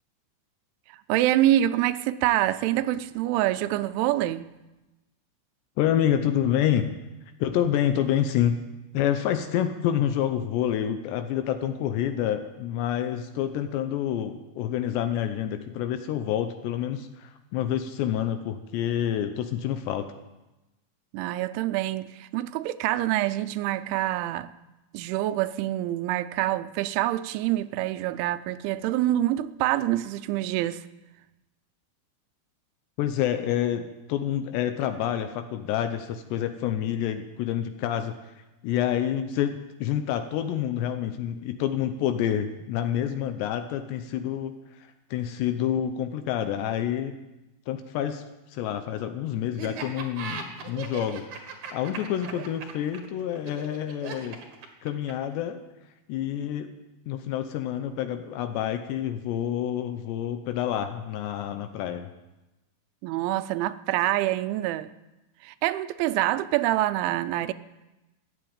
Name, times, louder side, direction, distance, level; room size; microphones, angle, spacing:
voice 1, 1.1-4.5 21.1-24.5 24.9-30.9 63.0-64.9 65.4-67.5, right 14 dB, 85° right, 2.9 m, -26 dB
voice 2, 5.8-6.9 7.4-8.6 8.9-20.1 33.0-47.2 47.7-54.4 54.8-55.6 56.1-56.7 57.1-62.1, left 10 dB, 75° left, 2.7 m, -28 dB
Laughter, 49.6-55.3, right 5 dB, 60° right, 2.2 m, -38 dB
15.0 x 9.1 x 8.7 m
omnidirectional pair, 5.5 m